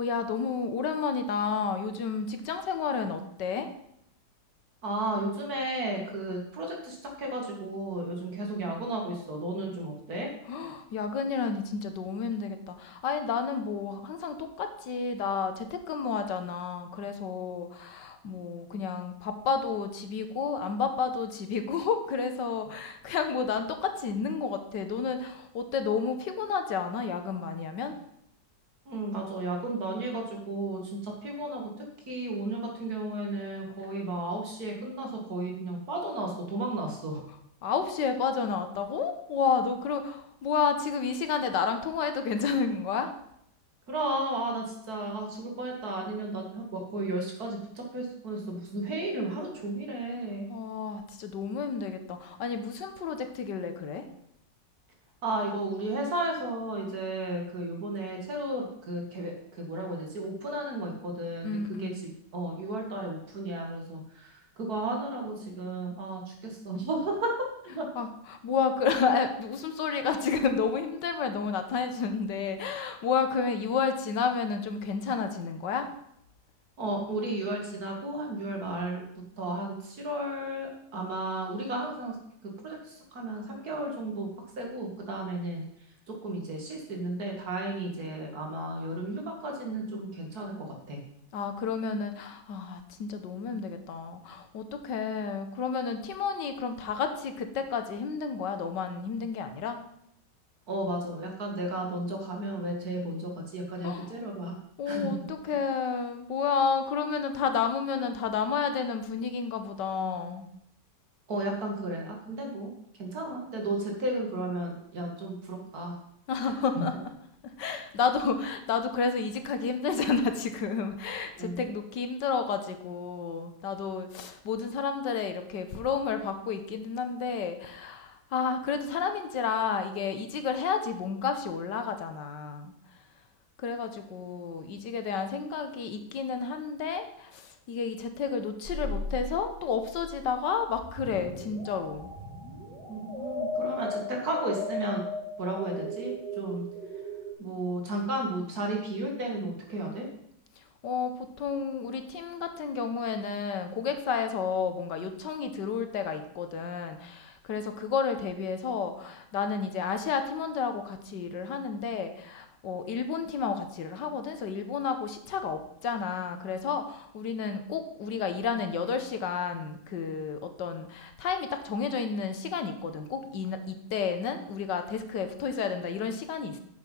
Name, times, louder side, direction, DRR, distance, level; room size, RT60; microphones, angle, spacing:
voice 1, 0.0-3.7 10.5-27.9 37.6-43.1 50.5-54.0 61.4-61.9 68.0-68.1 68.4-75.9 91.3-99.8 103.8-104.1 104.8-110.5 116.3-117.0 117.6-132.7 133.6-142.1 150.8-151.1 151.4-176.6, left 6 dB, 85° left, 8 dB, 1.7 m, -31 dB
voice 2, 4.8-10.3 28.9-37.2 43.9-50.5 55.2-67.3 67.6-67.9 76.8-79.0 79.4-82.2 82.4-84.3 84.6-85.6 86.1-91.0 100.7-104.5 104.9-105.1 111.3-112.7 113.0-116.0 116.4-116.8 121.4-121.6 142.9-145.0 145.4-146.6 147.4-150.1, right 1 dB, 60° right, 1 dB, 2.5 m, -33 dB
sound 1, 138.6-147.3, left 2 dB, 5° left, 3.6 m, -37 dB
9.5 x 6.8 x 5.5 m, 0.72 s
omnidirectional pair, 1.9 m